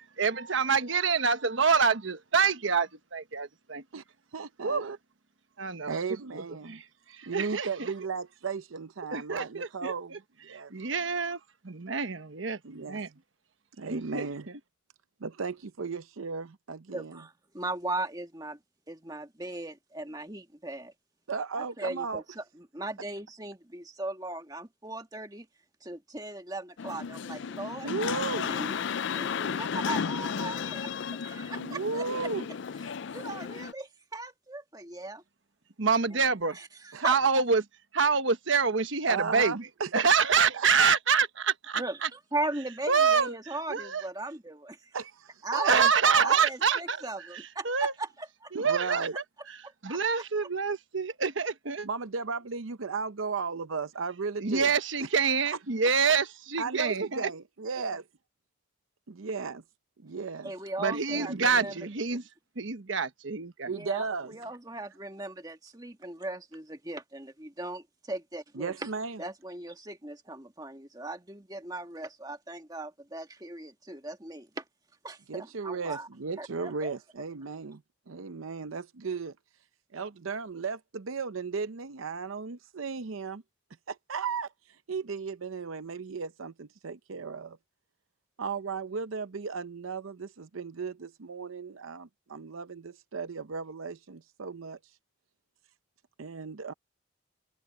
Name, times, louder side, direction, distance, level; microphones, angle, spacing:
voice 1, 0.0-3.8 4.6-4.9 5.6-5.9 6.3-7.9 9.1-10.2 10.5-13.1 13.9-14.6 35.8-36.6 37.0-37.6 37.9-39.7 39.9-42.1 42.9-44.0 45.6-47.0 47.3-47.9 48.5-49.6 49.8-51.9 54.4-57.3 60.8-62.2 62.6-63.7, right 5 dB, 70° right, 1.2 m, -27 dB
voice 2, 4.3-5.0 5.9-6.8 7.3-10.2 10.4-10.7 12.6-13.0 13.8-14.5 15.2-17.2 21.3-22.2 27.8-28.6 31.6-32.5 36.9-37.0 39.1-39.9 40.3-40.9 44.9-46.4 48.5-49.2 51.8-54.7 56.6-58.0 59.1-59.6 60.0-60.5 61.1-61.7 63.7-64.4 68.5-69.2 75.3-79.4 79.9-83.4 83.9-87.6 88.4-94.8 96.2-96.7, right 5 dB, 85° right, 0.7 m, -35 dB
voice 3, 16.9-18.6 18.9-20.9 21.6-25.5 25.8-27.9 28.5-30.9 31.2-32.0 32.9-35.2 36.5-37.2 41.8-44.9 45.4-45.9 46.2-48.5 49.9-50.0 60.4-61.8 63.7-68.9 69.2-74.6 75.0-76.1 76.4-76.9, right 2 dB, 20° right, 1.7 m, -38 dB
sound 1, 26.8-33.7, left 6 dB, 65° left, 0.4 m, -33 dB
head